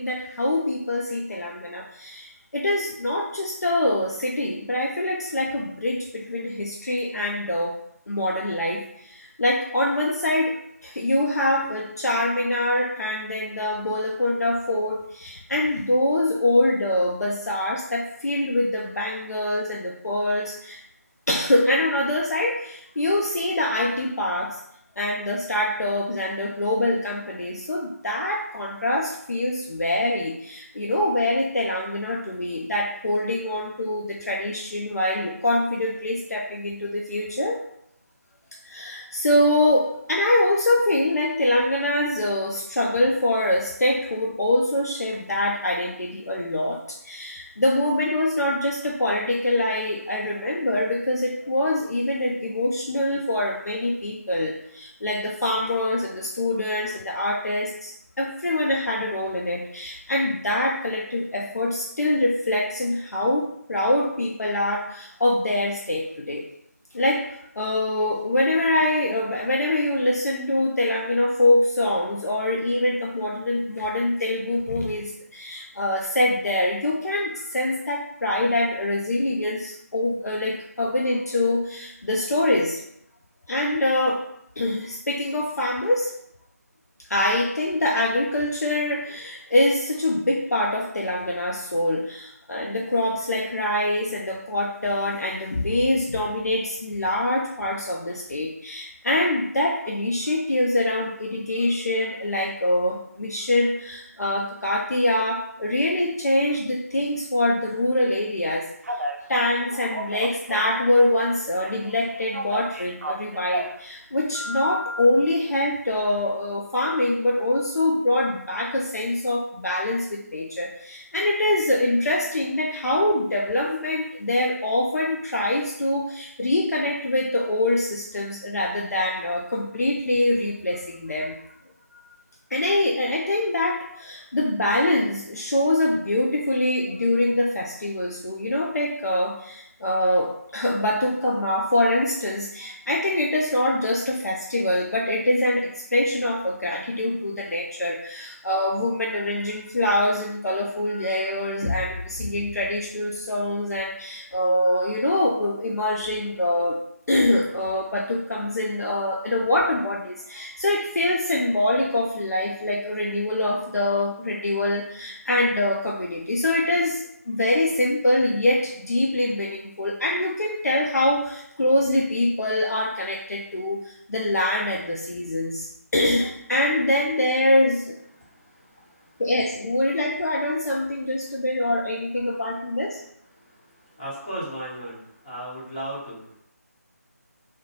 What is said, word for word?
that how people see Telangana. It is not just a city, but I feel it's like a bridge between history and uh, modern life. Like on one side, you have uh, Charminar and then the Golconda Fort and those old uh, bazaars that filled with the bangles and the pearls. And on other side, you see the I T parks and the startups and the global companies. So that contrast feels very, you know, very Telangana to me. That holding on to the tradition while confidently stepping into the future. So, and I also feel like Telangana's uh, struggle for statehood also shaped that identity a lot. The movement was not just a political, I, I remember, because it was even an emotional for many people, like the farmers and the students and the artists. Everyone had a role in it, and that collective effort still reflects in how proud people are of their state today. Like uh, whenever I, uh, whenever you listen to Telangana folk songs or even a modern modern Telugu movies uh, set there, you can sense that pride and resilience, o- uh, like woven into the stories. And uh, speaking of farmers, I think the agriculture is such a big part of Telangana's soul. And the crops like rice and the cotton and the maize dominates large parts of the state. And that initiatives around irrigation like uh, Mission uh, Kakatiya really changed the things for the rural areas. Tanks and lakes that were once uh, neglected got re- revived, which not only helped uh, uh, farming but also brought back a sense of balance with nature. And it is interesting that how development there often tries to reconnect with the old systems rather than uh, completely replacing them. And I, and I think that the balance shows up beautifully during the festivals too. You know, take uh, uh, Batukama, for instance. I think it is not just a festival, but it is an expression of a gratitude to the nature. Uh, women arranging flowers in colorful layers and singing traditional songs and, uh, you know, immersing. Uh, uh, Batuk comes in uh, in a water bodies, so it feels symbolic of life, like a renewal of the renewal and uh, community. So it is very simple yet deeply meaningful, and you can tell how closely people are connected to the land and the seasons. And then there's, yes, would you like to add on something just a bit or anything apart from this? Of course, why not? I would love to.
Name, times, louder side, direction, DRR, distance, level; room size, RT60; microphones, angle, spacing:
voice 1, 0.0-7.8 8.1-20.8 21.3-24.6 25.0-37.6 38.6-66.5 66.9-82.8 83.5-84.3 84.6-86.1 87.1-108.7 109.3-131.4 132.5-156.8 157.1-178.0 179.2-183.0, left 1 dB, 70° left, -2 dB, 0.4 m, -24 dB
Telephone, 108.8-109.2 109.7-111.3 111.6-113.8 114.3-115.0, equal, 60° right, 0.4 m, -32 dB
voice 2, 178.2-179.2 183.3-186.4, right 1 dB, 30° left, -9 dB, 1.2 m, -37 dB
2.3 x 2.2 x 3.0 m, 0.73 s
figure-of-eight pair, 160°, 9 cm